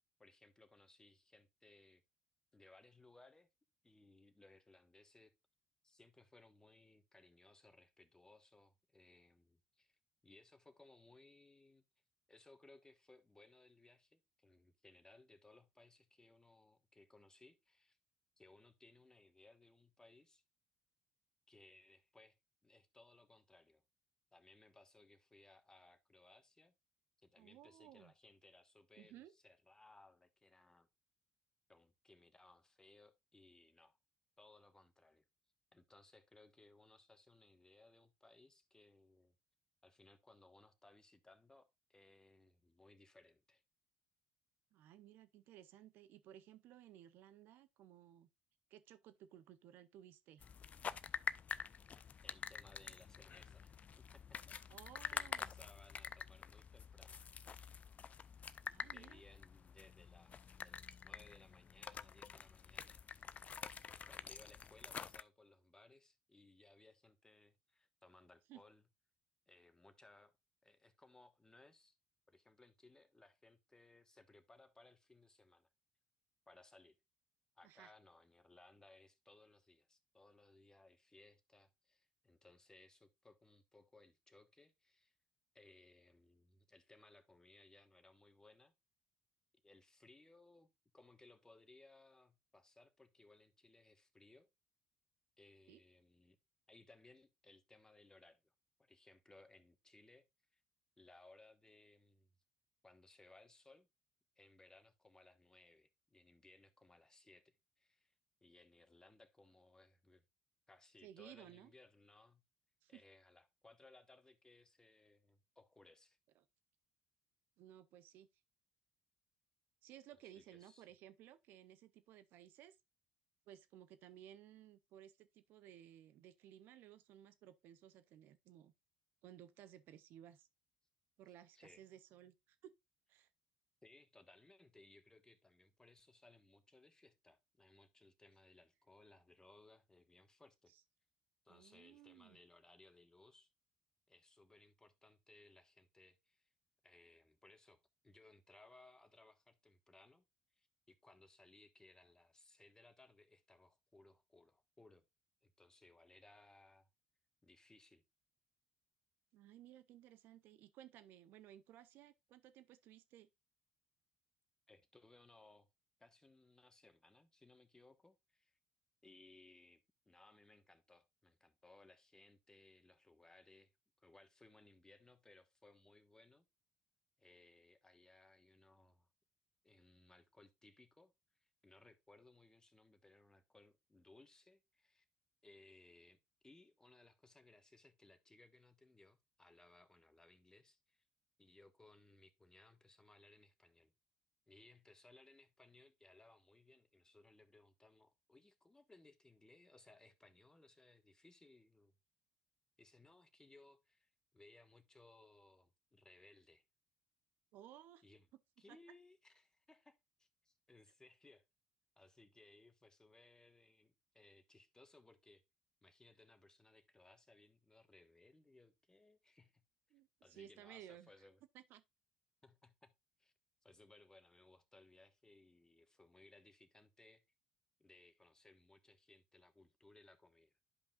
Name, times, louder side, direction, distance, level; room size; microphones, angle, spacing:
voice 1, 0.2-2.0 2.5-3.5 3.8-5.3 5.8-11.8 12.3-18.0 18.4-20.4 21.5-22.4 22.6-23.8 24.3-26.7 27.2-30.9 31.7-34.0 34.4-35.3 35.7-39.3 39.8-43.6 52.2-54.4 55.1-57.2 58.8-63.0 64.1-68.8 69.5-70.3 70.6-72.0 72.3-75.7 76.5-77.0 77.6-85.1 85.5-88.7 89.6-94.5 95.4-96.4 96.7-98.5 98.8-100.2 100.5-100.6 101.0-102.3 102.8-103.9 104.4-108.1 108.4-110.2 110.7-112.4 112.9-116.2 120.2-120.9 131.5-131.8 133.8-140.7 141.4-143.5 144.1-146.5 146.8-150.2 150.6-155.0 155.4-156.9 157.4-158.0 164.7-165.7 166.0-168.6 169.0-173.7 174.0-176.5 177.2-179.1 179.6-181.1 181.4-185.0 185.4-186.2 186.4-191.0 191.4-193.9 194.5-201.9 202.8-206.6 208.0-208.3 208.6-211.4 212.0-215.4 215.8-219.6 220.2-221.4 222.4-222.9 223.2-223.3 223.6-227.2 227.8-230.5, left 2 dB, 15° left, 1.3 m, -65 dB
voice 2, 27.4-28.1 29.0-29.3 44.7-48.3 48.7-50.4 54.7-55.5 58.7-59.2 68.5-68.6 77.6-77.9 95.7-95.8 111.0-111.7 112.8-113.0 116.4-116.5 117.6-118.3 119.8-122.8 123.5-128.7 129.2-130.5 131.2-132.7 133.1-133.3 140.7-140.8 141.5-142.4 159.3-163.3 207.5-208.0 208.7-208.8 219.9-221.1 221.5-221.8, right 12 dB, 65° right, 0.6 m, -59 dB
sound 1, 50.4-65.2, left 7 dB, 40° left, 0.4 m, -48 dB
11.5 x 5.3 x 2.4 m
hypercardioid pair, 55°, 4 cm